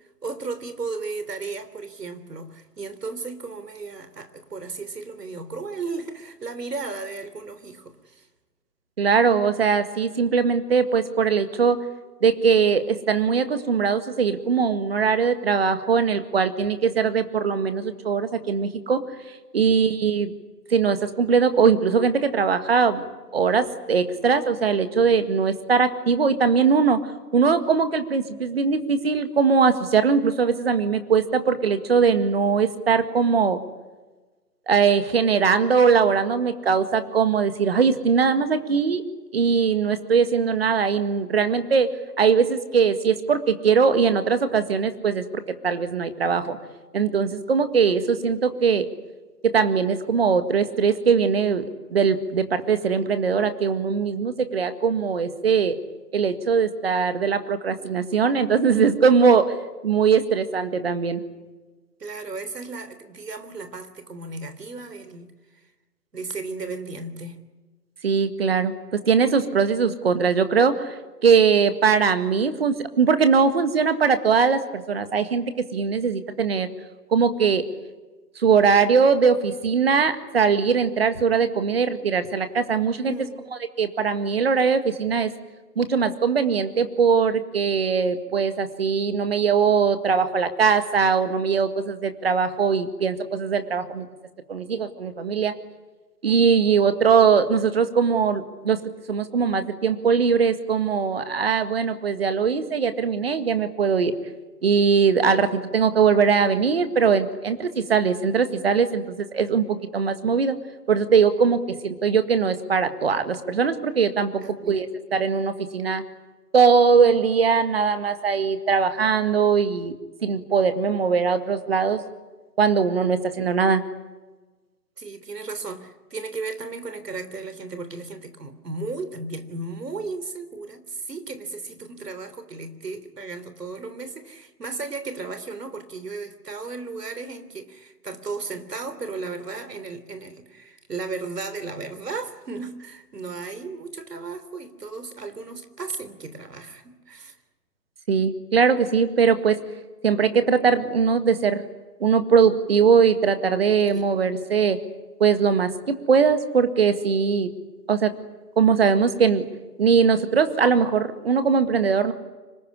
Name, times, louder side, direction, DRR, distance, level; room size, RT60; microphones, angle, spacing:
voice 1, 0.2-8.3 19.6-19.9 60.1-60.3 62.0-65.3 66.1-67.4 83.0-83.5 114.4-114.8 125.0-147.4 153.9-154.0, right 3 dB, 70° right, 11 dB, 3.6 m, -35 dB
voice 2, 9.0-11.8 12.2-19.0 19.5-20.3 20.7-23.0 23.3-27.0 27.3-33.6 34.7-39.0 39.3-41.9 42.2-45.2 45.6-46.6 46.9-48.9 49.4-51.6 51.9-55.8 56.1-59.5 59.8-61.2 68.0-68.7 69.1-70.9 71.2-76.7 77.1-77.6 78.4-83.1 83.8-85.3 85.8-94.1 94.5-95.6 96.2-98.8 99.1-104.1 104.6-110.6 110.9-116.0 116.5-119.9 120.2-122.0 122.6-123.8 148.1-149.6 150.0-151.6 152.0-154.8 155.2-157.5 157.9-158.1 158.6-159.4 159.8-162.1, right 6 dB, 35° right, 10 dB, 1.9 m, -21 dB
25.5 x 20.5 x 9.8 m, 1.2 s
hypercardioid pair, 165°, 49 cm